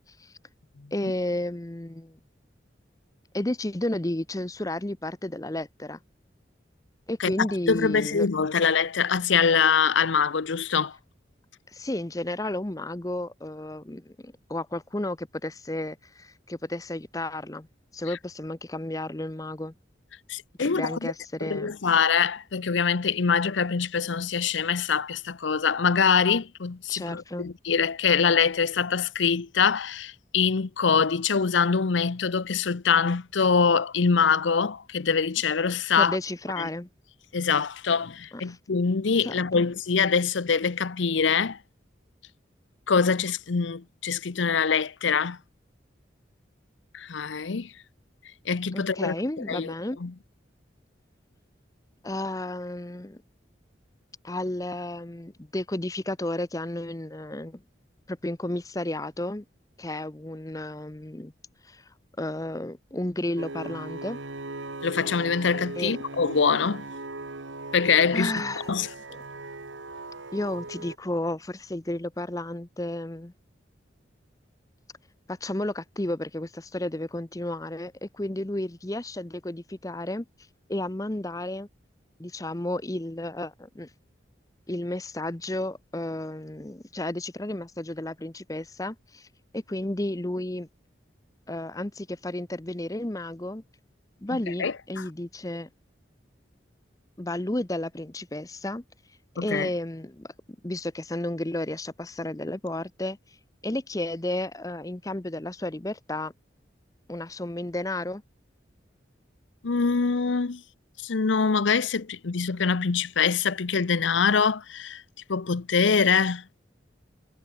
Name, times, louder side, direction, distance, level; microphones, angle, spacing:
voice 1, 0.9-2.2 3.3-6.0 7.1-8.3 11.7-17.7 17.9-19.7 20.6-21.8 26.9-27.5 36.0-36.9 38.5-38.6 39.2-39.7 48.7-50.0 52.0-53.2 54.2-57.6 58.1-59.4 59.8-61.3 61.6-61.8 62.2-64.2 65.8-66.0 68.1-68.7 70.3-73.3 75.3-80.3 80.7-81.7 82.2-83.9 84.7-89.3 89.5-90.7 91.5-93.6 94.2-95.7 97.2-98.8 99.4-100.3 100.6-103.2 103.6-106.3 107.1-108.2, left 1 dB, 20° left, 0.7 m, -32 dB
voice 2, 7.2-11.0 20.3-21.1 21.4-36.2 36.6-36.7 37.3-41.6 42.9-45.4 46.9-47.7 48.5-49.2 49.5-49.7 50.0-50.1 64.8-66.9 67.7-68.3 68.7-68.9 94.6-94.7 99.4-99.7 109.6-110.6 111.0-115.0 115.3-116.4, left 5 dB, 80° left, 0.7 m, -24 dB
sound 1, 63.4-71.0, right 2 dB, 90° right, 2.3 m, -38 dB
head